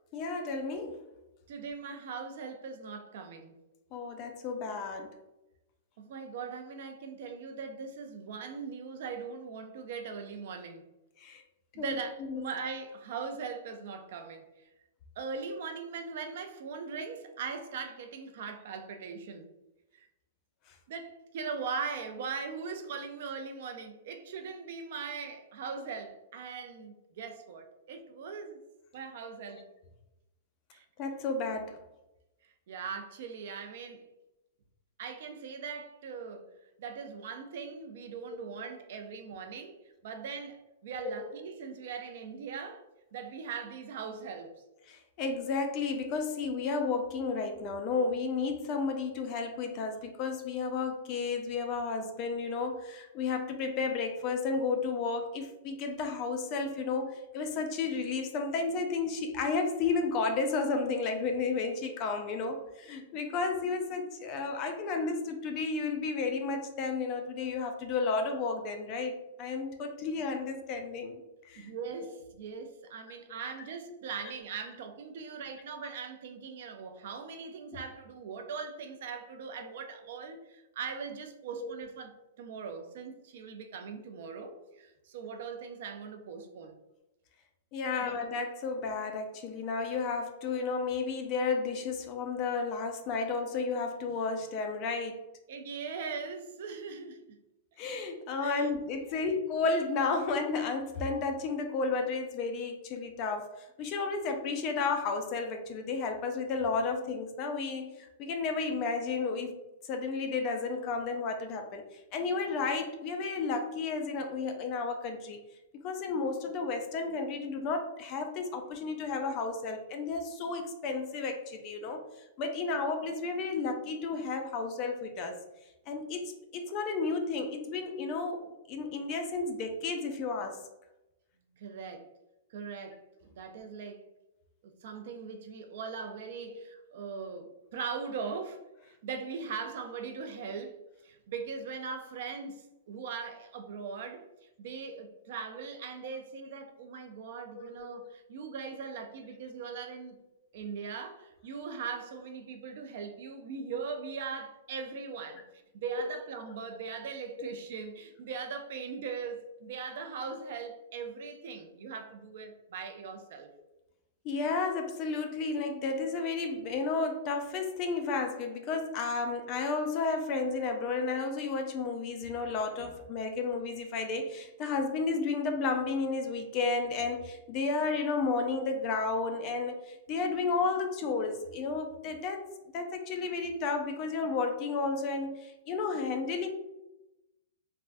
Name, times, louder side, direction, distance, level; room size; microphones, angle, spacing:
voice 1, 0.1-1.0 3.9-5.1 11.2-11.4 11.8-12.0 12.3-12.4 31.0-31.8 41.2-41.3 44.9-71.7 81.6-81.7 87.7-95.2 97.8-109.6 109.8-115.4 115.7-122.0 122.4-125.4 125.9-130.6 136.5-136.6 147.6-147.7 147.9-148.1 164.2-182.5 182.7-186.5, left 4 dB, 30° left, 0.3 m, -32 dB
voice 2, 1.5-3.5 6.0-10.8 11.7-14.4 15.2-19.5 20.0-20.1 20.9-28.6 28.9-29.6 30.7-30.8 32.7-34.0 35.0-36.5 36.8-39.8 40.0-42.8 43.1-44.6 71.6-82.1 82.4-86.7 87.9-88.1 95.5-97.4 98.4-98.7 99.2-99.3 131.6-132.1 132.5-134.0 134.6-140.8 141.0-144.3 144.6-150.2 150.5-155.4 155.7-163.5, right 5 dB, 55° right, 0.3 m, -40 dB
3.3 x 2.2 x 2.5 m
supercardioid pair, 170°, 0 cm